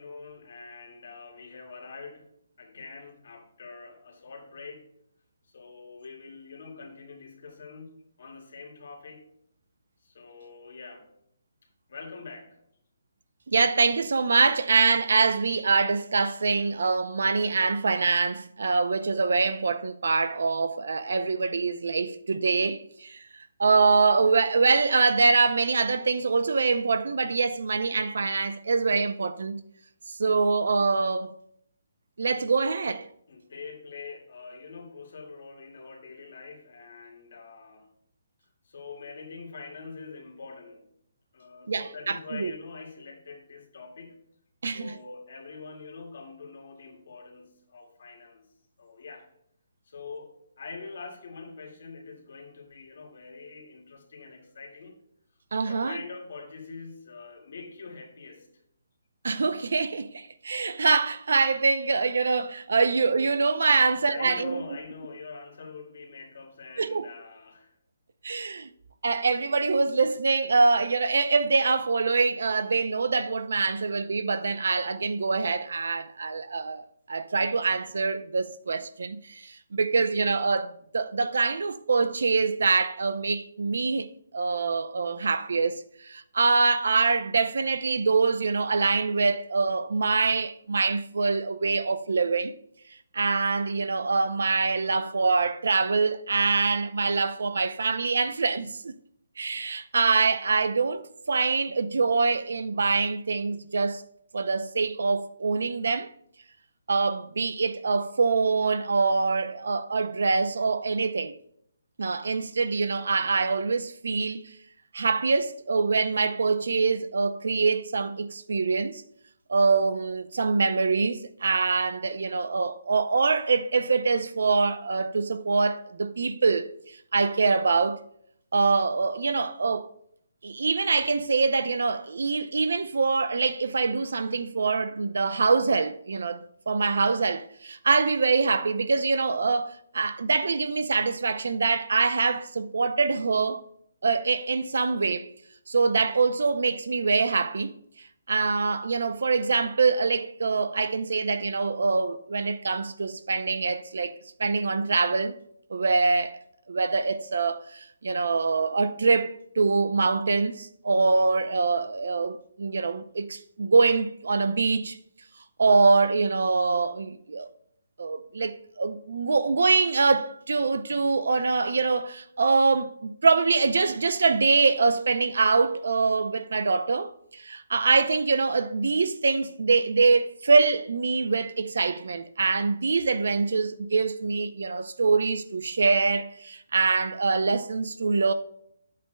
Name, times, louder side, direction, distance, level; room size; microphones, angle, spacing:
voice 1, 0.0-4.9 5.5-9.3 10.0-11.1 11.9-12.6 33.3-37.9 38.6-40.9 41.3-44.2 44.7-48.4 48.8-49.3 49.8-55.0 55.6-58.5 63.8-67.7 68.4-68.6, left 4 dB, 55° left, 2.1 m, -44 dB
voice 2, 13.5-23.2 23.6-29.6 30.1-31.3 32.2-33.1 41.7-42.5 44.6-44.8 55.5-56.0 59.2-64.6 66.8-67.1 68.2-68.7 69.0-92.5 93.1-98.9 99.4-104.0 104.3-106.1 106.9-111.3 112.0-114.5 114.9-119.0 119.5-126.7 127.1-128.0 128.5-129.9 130.4-143.6 144.0-145.3 145.7-147.8 148.3-154.1 154.4-155.4 155.7-156.4 156.7-165.0 165.6-167.5 168.0-188.3, right 4 dB, 75° right, 0.6 m, -24 dB
10.5 x 8.4 x 2.3 m
hypercardioid pair, 175°, 0 cm